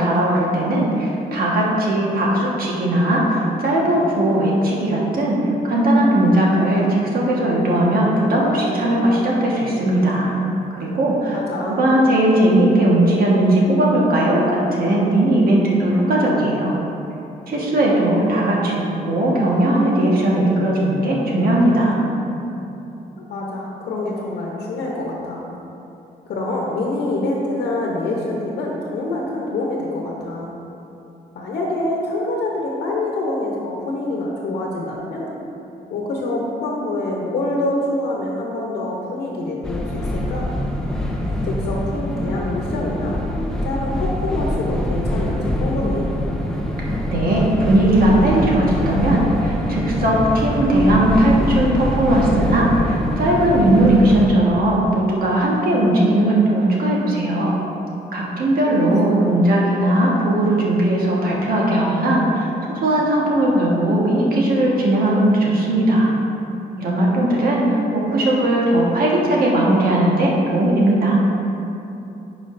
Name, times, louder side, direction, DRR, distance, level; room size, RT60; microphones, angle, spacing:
voice 1, 0.0-5.4 5.6-10.3 10.7-11.4 11.7-16.7 17.5-22.0 46.9-57.5 58.1-66.1 66.7-71.2, right 1 dB, 65° right, -4 dB, 1.5 m, -18 dB
voice 2, 11.3-11.8 23.3-25.4 26.3-30.5 31.3-35.3 35.9-40.5 41.4-43.1 43.6-46.2 58.6-59.2, left 2 dB, 80° left, -3 dB, 1.0 m, -26 dB
sound 1, 39.6-54.3, left 1 dB, 5° left, 0.8 m, -24 dB
11.0 x 5.0 x 2.6 m, 2.9 s
cardioid pair, 110°, 17 cm